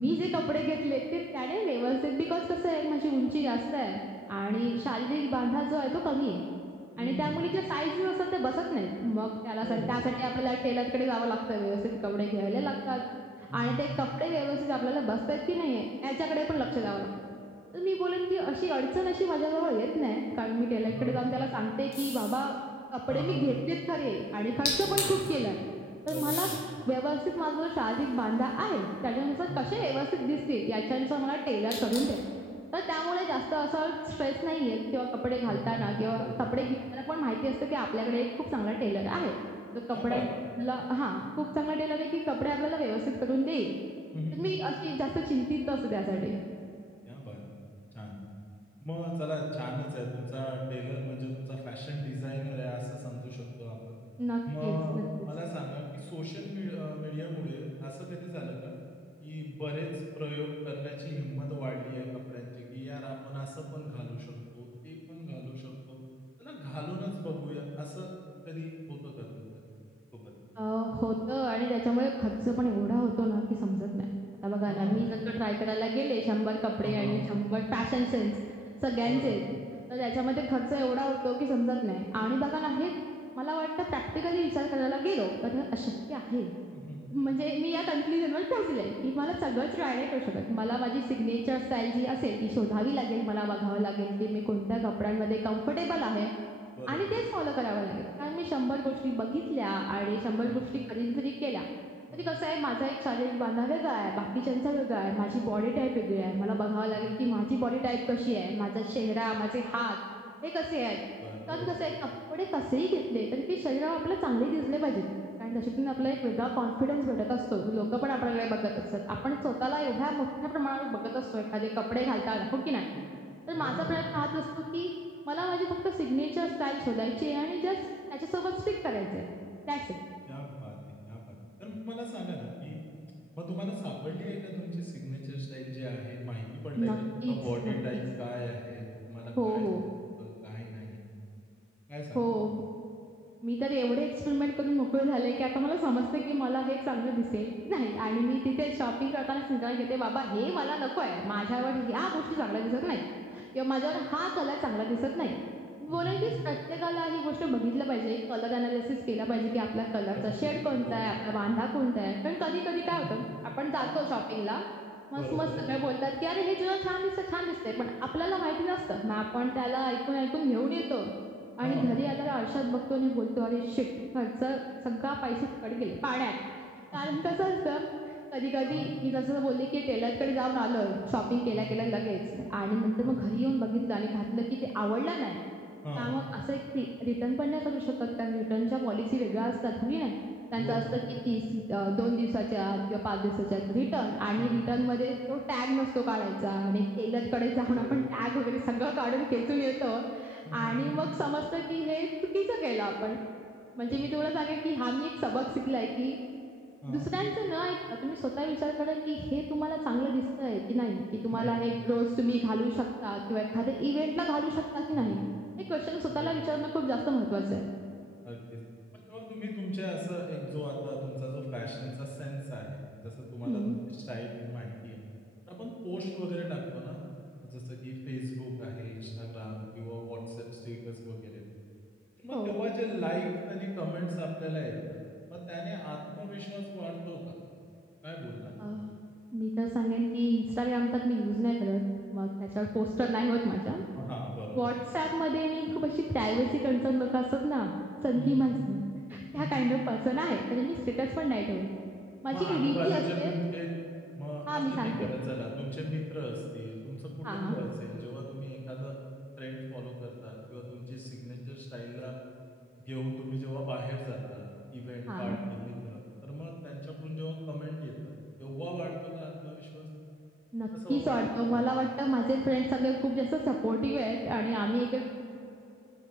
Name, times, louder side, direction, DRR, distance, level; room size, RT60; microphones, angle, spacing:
voice 1, 0.0-4.0 4.3-6.4 7.0-13.0 13.4-17.1 17.7-22.5 22.9-25.6 26.1-26.5 26.9-32.2 32.7-36.3 36.5-39.3 39.9-40.3 40.6-43.7 44.3-46.4 54.2-55.1 70.6-74.1 74.4-78.4 78.8-79.4 79.9-82.9 83.4-86.5 87.1-96.3 96.9-101.6 102.1-110.0 110.4-111.0 111.5-115.0 115.4-122.9 123.5-124.4 124.7-124.9 125.3-129.3 129.7-130.0 136.8-137.4 137.6-138.0 139.4-139.8 142.1-142.6 143.4-153.0 153.3-155.4 155.8-164.6 165.1-171.1 171.6-173.9 174.1-176.4 176.9-185.4 186.0-190.1 190.5-190.8 191.1-202.1 202.3-203.2 203.8-206.2 206.9-215.2 215.7-217.6 223.4-223.8 232.3-232.6 238.6-238.9 239.3-241.8 242.1-243.8 244.6-247.7 248.0-248.8 249.1-251.7 252.2-253.3 254.5-255.1 257.2-257.6 265.1-265.4 270.5-275.0, right 1 dB, 10° right, 0 dB, 0.3 m, -30 dB
voice 2, 7.0-7.4 9.6-9.9 12.6-12.7 13.5-14.0 16.5-16.6 20.9-21.2 23.1-23.5 24.8-25.3 26.1-26.6 29.4-29.7 35.5-35.9 36.1-36.5 39.9-40.3 44.1-44.5 47.1-47.4 47.9-48.2 48.8-54.0 54.4-58.7 59.2-66.0 66.4-68.1 68.4-69.5 70.1-70.3 74.7-75.0 76.8-77.2 79.0-79.3 86.7-87.0 96.8-97.2 100.4-100.6 102.1-102.3 106.9-107.0 111.2-111.7 122.9-123.1 123.5-124.2 130.3-130.8 131.1-132.8 133.4-139.7 140.2-141.0 141.9-142.3 153.9-154.0 155.9-156.4 160.1-160.5 160.8-161.2 162.9-163.1 163.8-164.0 165.2-165.7 171.6-171.9 176.9-177.0 178.6-178.9 181.5-181.7 183.0-183.1 185.8-186.1 190.6-191.0 194.4-194.5 197.7-197.9 200.4-201.0 203.9-204.0 206.8-207.1 211.3-211.6 214.9-215.2 216.1-216.5 218.2-218.6 218.9-225.0 225.5-227.0 227.4-231.4 232.2-235.0 235.3-237.3 238.0-238.5 243.9-244.6 244.9-245.0 248.1-248.4 249.3-249.6 252.3-253.7 254.2-259.0 259.4-262.1 262.9-268.1 268.4-269.9 270.7-271.2 271.5-271.7, equal, 10° left, -2 dB, 1.0 m, -38 dB
sound 1, 21.9-22.4 24.4-24.5 24.6-25.3 26.1-26.6 27.3-28.7 31.7-32.3, left 4 dB, 50° left, 1.4 m, -35 dB
9.0 x 5.7 x 3.4 m, 2.6 s
head